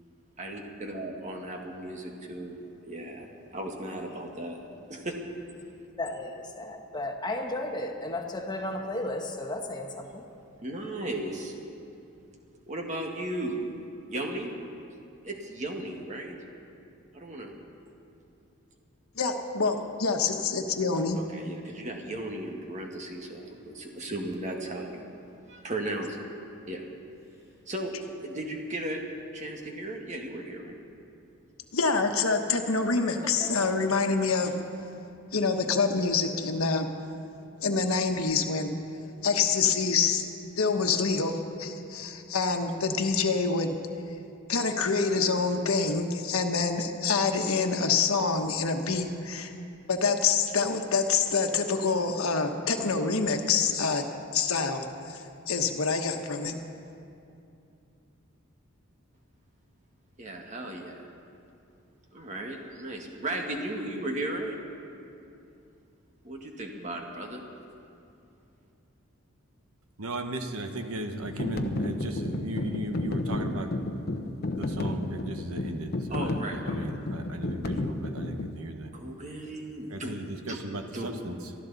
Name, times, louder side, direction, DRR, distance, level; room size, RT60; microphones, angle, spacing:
voice 1, 0.4-2.5 2.8-3.3 3.5-5.1 5.5-5.9 10.6-11.5 12.7-13.6 14.1-14.5 15.2-16.4 17.1-17.5 21.1-25.1 25.5-26.2 26.7-26.8 27.7-29.0 29.3-30.8 60.2-61.1 62.1-64.6 66.2-67.4 76.1-76.8 78.9-80.1 80.5-80.6 80.9-81.1, right 1 dB, 35° right, 1 dB, 1.7 m, -36 dB
voice 2, 6.0-10.3, left 1 dB, 20° left, 2 dB, 1.2 m, -34 dB
voice 3, 19.2-21.2 31.7-34.5 35.3-36.9 37.6-38.8 39.2-40.2 40.6-43.7 44.5-49.5 49.9-54.0 54.3-56.5, left 4 dB, 80° left, 5 dB, 1.2 m, -26 dB
sound 1, 27.1-27.9 31.6-34.8, equal, 15° right, 2.1 m, -49 dB
voice 4, 70.0-73.7 74.5-78.9 79.9-81.4, right 1 dB, 90° right, 6 dB, 1.2 m, -36 dB
sound 2, 71.2-78.6, left 2 dB, 50° left, 0.8 m, -32 dB
23.5 x 13.5 x 4.1 m, 2.6 s
head